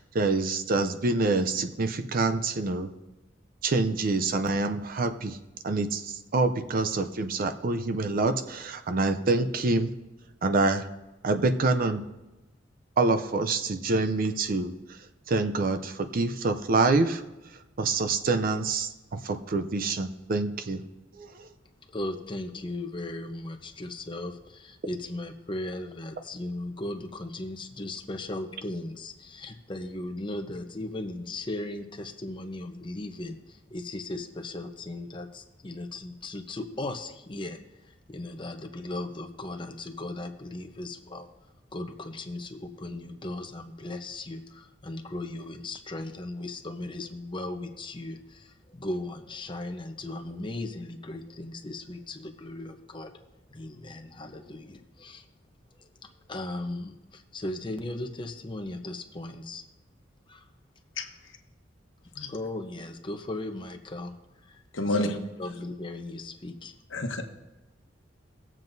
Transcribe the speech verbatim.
There is there's been a significant, you know, changes, and I am happy. And it's all because of him. So I owe him a lot, and I thank him, and I I beckon on all of us to join me to thank God for gift of life, for sustenance, and for provision. Thank you. Oh, thank you very much, Joseph. It's my prayer that you know God will continue to do special things. That you would know that even in sharing testimony of living, it is a special thing that you know to, to, to us here, you know, that the beloved of God, and to God I believe as well. God will continue to open new doors and bless you and grow you in strength and wisdom. It is well with you. Go and shine and do amazingly great things this week to the glory of God. Amen. Hallelujah. Um, so is there any other testimony at this point? Oh yes, go for it, Michael. Good morning. Lovely hearing you speak.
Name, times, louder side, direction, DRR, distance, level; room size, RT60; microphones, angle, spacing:
voice 1, 0.0-2.9 3.6-5.4 5.6-9.9 10.4-10.8 11.2-12.0 13.0-14.7 15.3-17.2 17.8-20.8 21.2-21.4, right 3 dB, 50° right, 8 dB, 0.5 m, -26 dB
voice 2, 21.9-41.3 41.7-53.1 53.5-55.3 55.8-59.6 60.3-60.5 62.3-64.1 64.4-66.7, left 2 dB, 25° left, 5 dB, 0.8 m, -37 dB
voice 3, 64.7-65.1 66.9-67.2, left 2 dB, 90° left, 4 dB, 1.0 m, -28 dB
19.5 x 7.4 x 2.6 m, 1.0 s
head